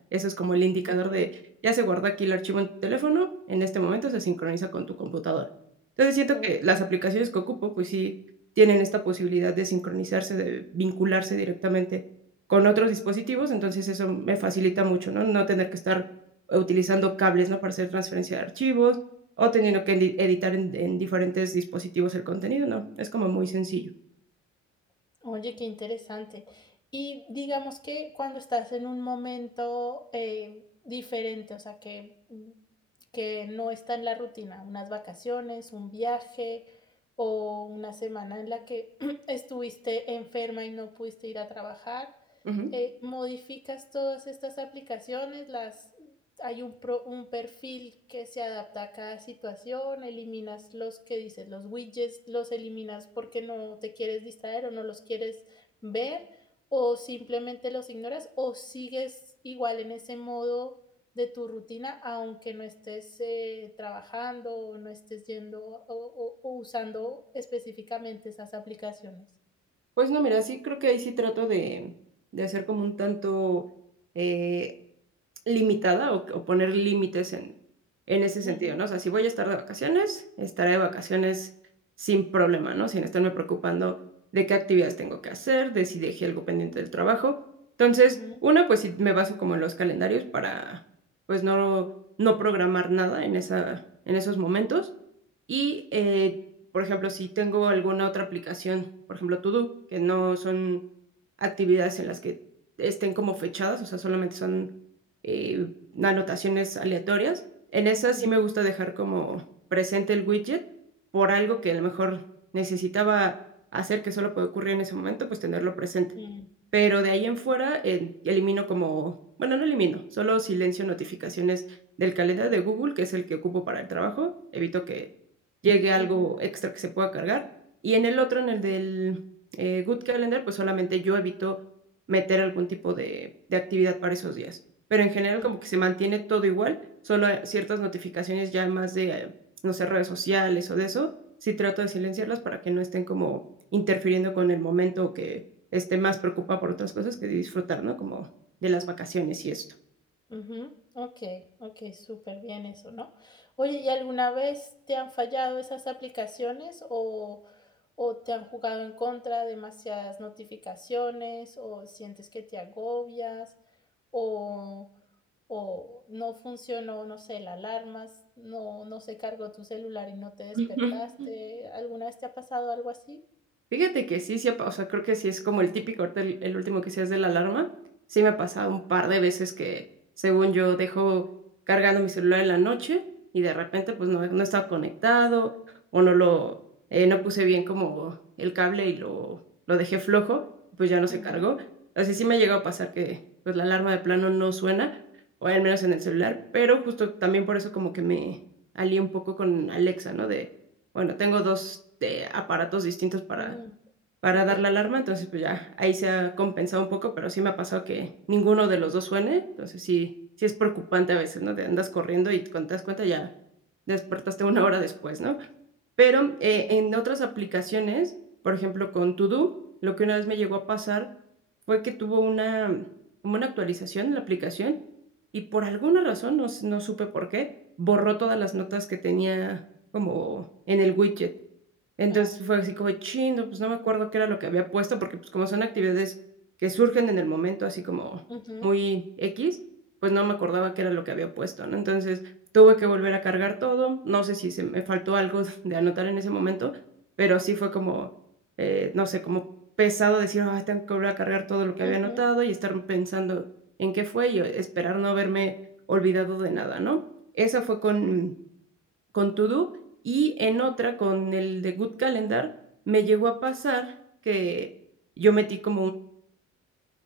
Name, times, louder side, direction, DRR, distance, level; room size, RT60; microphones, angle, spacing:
voice 1, 0.1-1.3 1.6-5.4 6.0-8.1 8.6-12.0 12.5-16.0 16.5-19.0 19.4-23.8 42.4-42.7 70.0-71.9 72.3-73.6 74.1-74.7 75.5-77.5 78.1-81.5 82.0-83.9 84.3-87.3 87.8-88.2 88.4-90.8 91.3-91.9 92.2-93.8 94.1-94.9 95.5-96.3 96.7-100.8 101.4-102.4 102.8-104.7 105.2-107.4 107.7-109.4 109.7-110.6 111.1-112.2 112.5-113.3 113.7-116.1 116.7-119.1 119.4-121.6 122.0-125.0 125.6-127.4 127.8-129.2 129.6-131.6 132.1-134.6 134.9-136.8 137.0-139.3 139.6-141.1 141.4-143.4 143.7-145.4 145.7-148.3 148.6-149.6 170.5-170.9 171.2-171.3 173.7-177.7 178.1-179.8 180.2-181.2 181.7-183.0 183.3-185.5 185.9-186.5 186.9-189.4 189.7-190.4 190.8-191.6 192.0-193.2 193.5-194.9 195.4-198.4 198.8-200.5 200.9-203.5 204.2-210.1 210.4-213.3 213.9-215.4 216.0-218.1 218.4-219.5 219.8-221.1 221.7-222.8 223.2-224.7 225.3-227.5 227.8-229.6 229.9-231.3 232.0-236.1 236.6-238.2 238.6-239.6 240.0-242.2 242.5-246.7 247.2-248.1 248.6-249.4 249.8-253.4 253.8-255.5 255.9-257.0 257.3-258.3 259.1-259.7 260.0-262.5 262.9-263.9 264.2-264.7 265.2-265.9, right 4 dB, 45° right, 8 dB, 1.4 m, -25 dB
voice 2, 0.9-1.2 6.3-6.8 19.6-19.8 25.2-32.5 33.1-36.8 37.2-42.4 42.7-46.1 46.4-56.4 56.7-59.2 59.4-60.7 61.2-69.2 78.4-78.8 88.0-88.4 108.1-108.3 116.1-116.5 126.0-126.3 135.4-135.8 150.3-163.5 164.1-164.9 165.5-168.1 168.4-170.6 170.9-173.2 191.1-191.5 203.4-203.8 204.3-204.6 216.6-216.7 232.1-232.3 238.3-238.7 251.8-252.2, left 2 dB, 15° left, 4 dB, 2.1 m, -35 dB
26.5 x 9.0 x 5.0 m, 0.74 s
cardioid pair, 90°, 30 cm